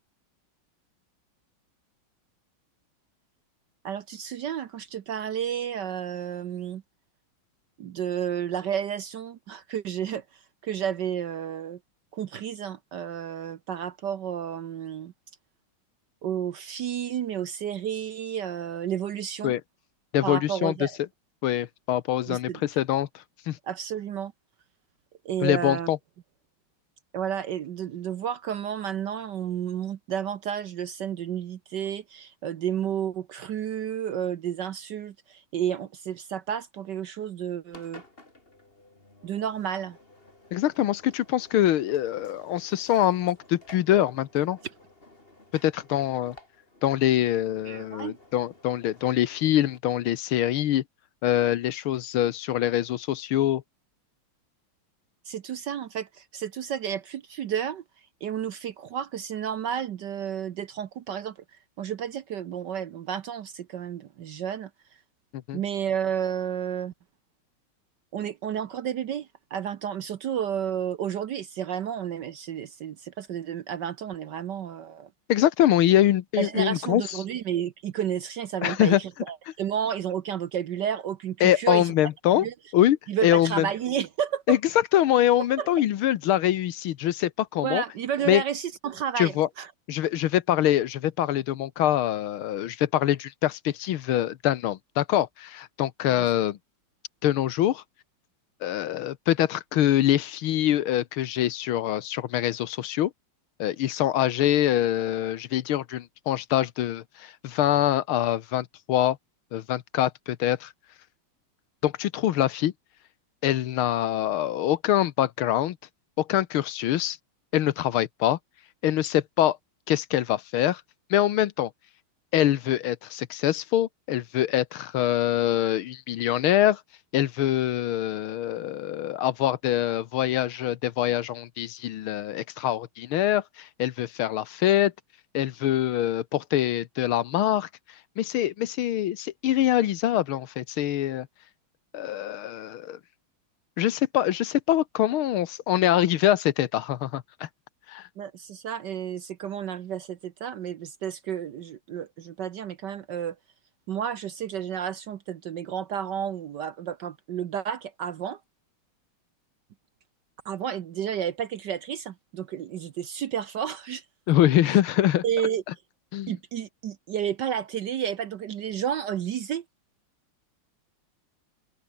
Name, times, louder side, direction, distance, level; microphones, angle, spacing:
voice 1, 3.8-6.8 7.8-11.8 12.1-15.1 16.2-19.5 20.2-21.0 22.3-22.6 23.6-24.3 25.2-25.9 27.1-38.0 39.2-40.0 47.6-48.2 55.2-65.0 65.5-66.9 68.1-75.1 76.4-81.9 82.3-82.5 83.1-84.6 85.6-85.7 87.6-89.7 96.2-96.3 148.2-153.4 153.9-158.4 160.4-164.0 164.7-164.8 165.2-165.6 166.3-169.6, right 9 dB, 60° right, 1.4 m, -31 dB
voice 2, 20.1-20.9 21.4-23.1 23.5-23.6 25.4-26.0 40.5-44.6 45.6-46.4 46.8-50.8 51.2-53.6 65.3-65.6 75.3-77.0 78.6-79.0 81.4-82.5 82.7-83.0 83.2-83.7 84.5-84.6 84.9-87.8 88.3-88.4 89.2-89.5 89.9-96.6 97.2-97.8 98.6-103.1 103.6-109.2 109.5-110.7 111.8-112.7 113.4-115.8 116.2-117.2 117.5-118.4 118.8-119.6 119.9-120.8 121.1-121.7 122.3-126.8 127.1-134.9 135.3-137.7 138.2-141.3 141.9-143.0 143.8-147.5 147.9-148.0 164.3-165.2 166.1-166.3, left 12 dB, 80° left, 1.8 m, -24 dB
Engine, 37.7-49.8, left 2 dB, 25° left, 4.6 m, -54 dB
omnidirectional pair, 2.3 m